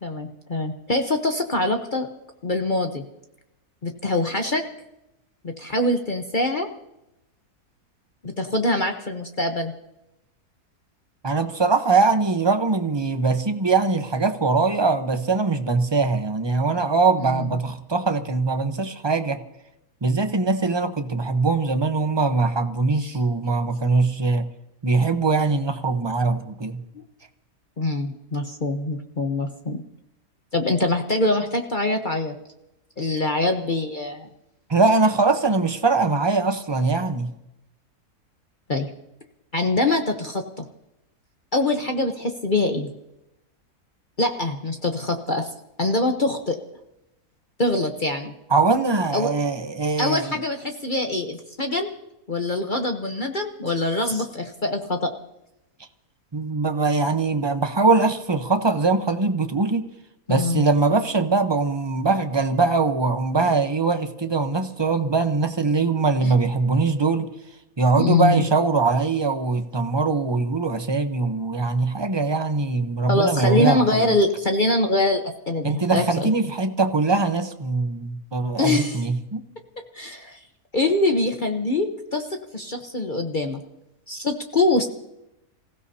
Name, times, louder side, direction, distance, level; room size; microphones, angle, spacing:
voice 1, 0.0-2.1 2.4-3.0 3.8-4.7 5.4-6.7 8.2-9.7 17.4-17.5 23.0-23.2 26.9-27.0 27.8-29.8 30.5-32.3 33.0-34.3 38.7-38.9 39.5-40.7 41.5-42.9 44.2-45.5 45.8-46.6 47.6-48.3 49.1-49.3 50.0-51.9 52.3-55.1 60.3-60.6 66.2-66.3 68.0-68.5 73.1-76.3 78.6-79.0 79.9-80.4 80.7-82.3 82.5-83.6 84.1-84.9, left 2 dB, 35° left, 1.0 m, -24 dB
voice 2, 11.2-19.4 20.0-24.5 24.8-26.8 34.7-37.3 48.5-50.4 56.3-59.8 60.3-67.3 67.8-74.1 75.6-79.4, right 3 dB, 20° right, 0.8 m, -22 dB
26.5 x 16.5 x 2.8 m
omnidirectional pair, 1.7 m